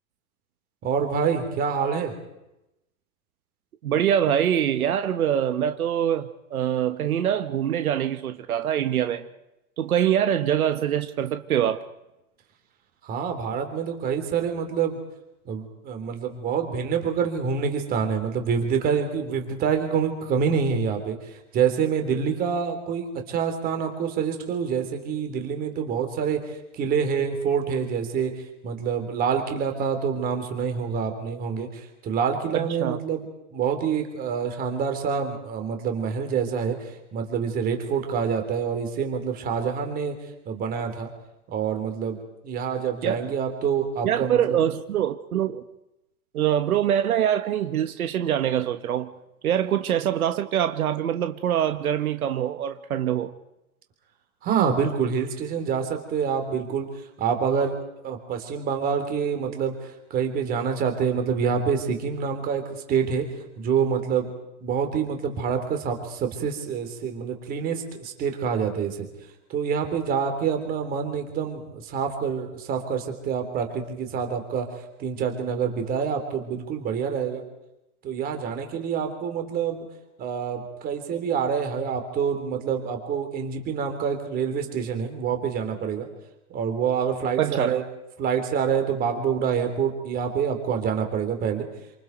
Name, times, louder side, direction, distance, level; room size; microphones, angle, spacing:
voice 1, 0.8-2.1 13.0-15.0 15.5-28.3 28.6-33.2 33.5-40.2 40.5-41.1 41.5-42.2 42.4-44.6 54.4-56.9 57.2-57.7 58.0-63.3 63.6-64.3 64.6-69.1 69.5-77.4 78.0-79.8 80.2-86.1 86.5-87.8 88.2-91.7, right 7 dB, 20° right, 3.5 m, -26 dB
voice 2, 3.8-9.3 9.8-11.8 32.5-33.0 43.0-43.3 44.0-45.6 46.3-49.1 49.4-53.3 87.4-87.7, right 10 dB, 70° right, 1.7 m, -24 dB
28.0 x 27.0 x 4.6 m
hypercardioid pair, 160°, 45 cm